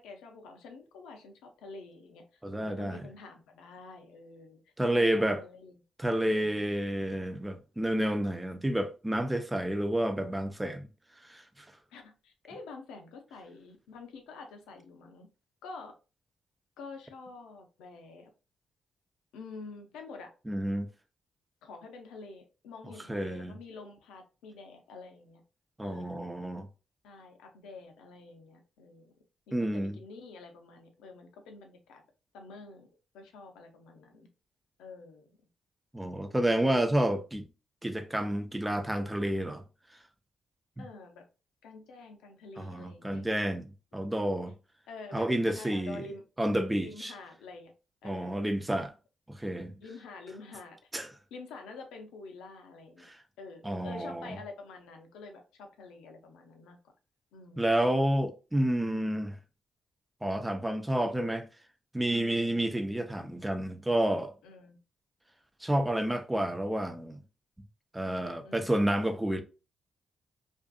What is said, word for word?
แกชอบภูเขาฉันก็ว่าฉันชอบทะเลอย่างเงี้ยเอาได้ได้มีคำถามก็ได้เออทะเลแบบทะเลแบบแนวแนวไหนอะที่แบบน้ำใสๆหรือว่าแบบบางแสนเอ๊ะบางแสนก็ใสบางทีก็อาจจะใสอยู่มั้งก็ก็ชอบแบบอืมได้หมดอะอืมขอให้เป็นทะเลมองโอเห็นเคทะเลแล้วก็มีลมพัดมีแดดอะไรอย่างเงี้ยอ๋อเออใช่อัปเดตอะไรอย่างเงี้ยเออมีอืคนมใส่บิกินี่อะไรประมาณเนี้ยเออมันก็เป็นบรรยากาศแบบซัมเมอร์ก็ชอบอะไรประมาณนั้นเอออ๋อแสดงว่าชอบกิกิจกรรมกีฬาทางทะเลเหรอเออแบบกลางแจ้งกลางทะเลอ๋ออะไรอย่างเงี้ยกลางแจ้ง outdoor เออเออ out in the เออ sea ดอริม on the ริม beach หาดอะไรเงี้ยเออ๋ออริมสระโอเคริมหาดริมหาดริมสระน่าจะเป็นพูลวิลล่าอะไรเงี้ยเอออ๋อเออชอบไปอะไรประมาณนั้นก็เลยแบบชอบทะเลอะไรประมาณนั้นมากกว่าอืมแล้วอืมขอถามความชอบใช่ไหมมีมีมีสิ่งที่จะถามเหมือนกันก็อืมชอบอะไรมากกว่าระหว่างเอ่อไปอืมสวนน้ำกับพูล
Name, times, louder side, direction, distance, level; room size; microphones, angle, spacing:
voice 1, 0.0-2.2 2.5-4.6 4.9-5.7 6.3-6.7 11.9-15.3 15.6-15.9 16.8-18.3 19.3-20.3 21.6-25.4 25.8-26.4 27.0-29.1 29.5-32.0 32.3-32.9 33.1-34.3 34.8-35.3 36.3-36.6 40.8-41.2 41.6-43.3 44.9-45.3 45.5-46.2 46.8-47.7 48.0-48.5 49.8-50.9 51.3-53.1 53.4-56.8 57.3-57.7 58.8-59.2 62.1-62.6 64.4-64.8 68.4-68.7, left 3 dB, 90° left, 0.5 m, -48 dB
voice 2, 2.4-3.1 4.8-5.4 6.0-10.9 11.2-11.7 20.5-20.9 23.1-23.5 25.8-26.7 29.5-30.0 35.9-37.4 37.8-39.6 40.8-40.9 42.6-43.6 43.9-44.5 45.1-46.0 46.4-47.1 48.0-48.9 49.3-49.7 50.9-51.1 53.0-53.2 53.6-54.4 57.6-59.3 60.2-61.5 61.9-64.3 65.6-67.2 67.9-69.4, right 1 dB, 10° right, 0.5 m, -30 dB
2.6 x 2.5 x 2.3 m
supercardioid pair, 60°, 0 cm